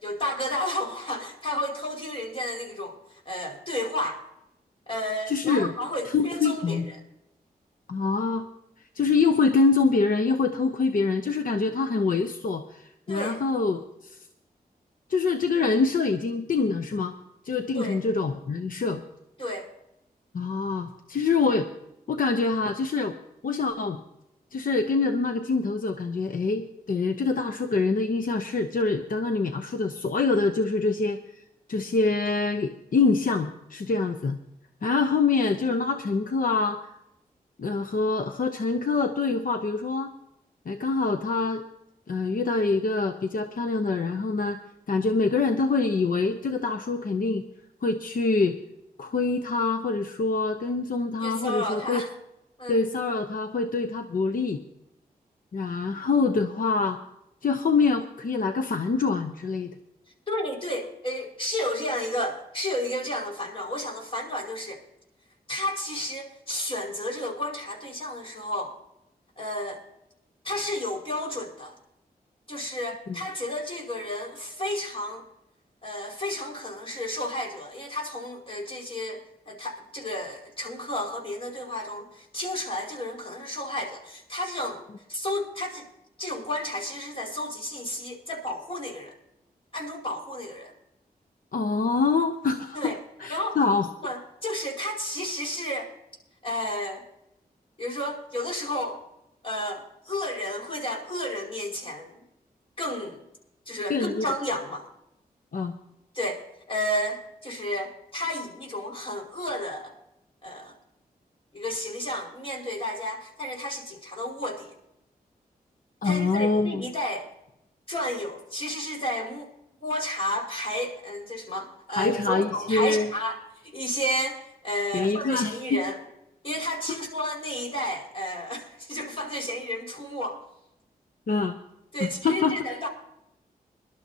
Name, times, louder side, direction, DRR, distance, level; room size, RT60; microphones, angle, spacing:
voice 1, 0.0-3.0 3.3-4.2 4.9-7.0 13.1-13.4 17.7-18.0 19.4-19.7 51.2-52.1 52.6-52.8 60.3-64.8 65.5-68.7 69.4-69.8 70.4-71.7 72.5-75.2 75.8-84.8 85.1-85.9 86.2-89.1 89.7-90.7 92.7-93.0 93.3-93.6 94.0-95.9 96.4-97.0 97.8-99.0 99.4-102.2 102.8-103.2 103.7-104.9 106.1-106.4 106.7-109.9 110.4-110.7 111.5-114.8 116.0-117.3 117.9-119.5 119.8-126.0 126.4-130.4 131.9-132.9, left 1 dB, 35° left, -1 dB, 5.0 m, -32 dB
voice 2, 5.3-5.7 6.0-6.9 7.9-8.4 9.0-14.2 15.1-17.1 17.4-19.0 20.3-21.7 22.1-23.2 23.4-24.0 24.5-31.2 31.7-34.4 34.8-36.8 37.6-40.1 40.7-41.6 42.1-44.6 44.9-47.4 47.8-48.6 49.0-52.0 52.7-54.6 55.5-57.0 57.4-59.7 73.1-73.2 91.5-93.9 103.9-104.3 105.5-105.7 116.0-116.9 121.9-123.1 124.9-125.8 131.3-131.6 132.0-132.6, left 4 dB, 60° left, 7 dB, 0.8 m, -25 dB
22.0 x 12.0 x 2.8 m, 0.83 s
cardioid pair, 60°, 16 cm